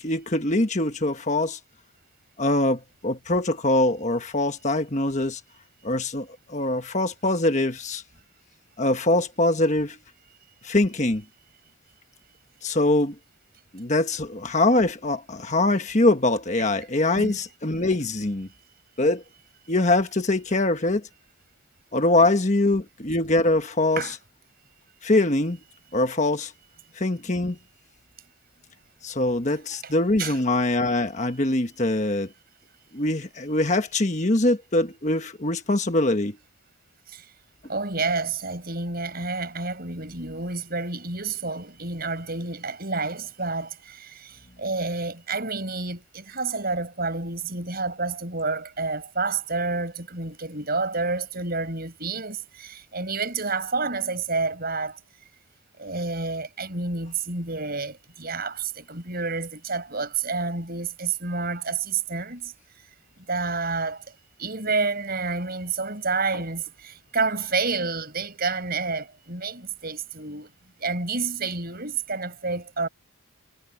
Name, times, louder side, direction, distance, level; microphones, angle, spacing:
voice 1, 0.0-1.6 2.4-5.4 5.8-8.0 8.8-10.0 10.6-11.2 12.6-13.1 13.7-18.5 19.0-19.2 19.7-21.0 21.9-24.0 25.0-25.6 25.9-26.5 27.0-27.6 29.0-32.3 32.9-36.4, left 2 dB, 35° left, 1.4 m, -23 dB
voice 2, 29.8-30.4 37.1-37.2 37.6-55.0 55.8-62.5 63.3-64.0 64.4-70.5 70.8-72.9, right 4 dB, 45° right, 6.5 m, -29 dB
head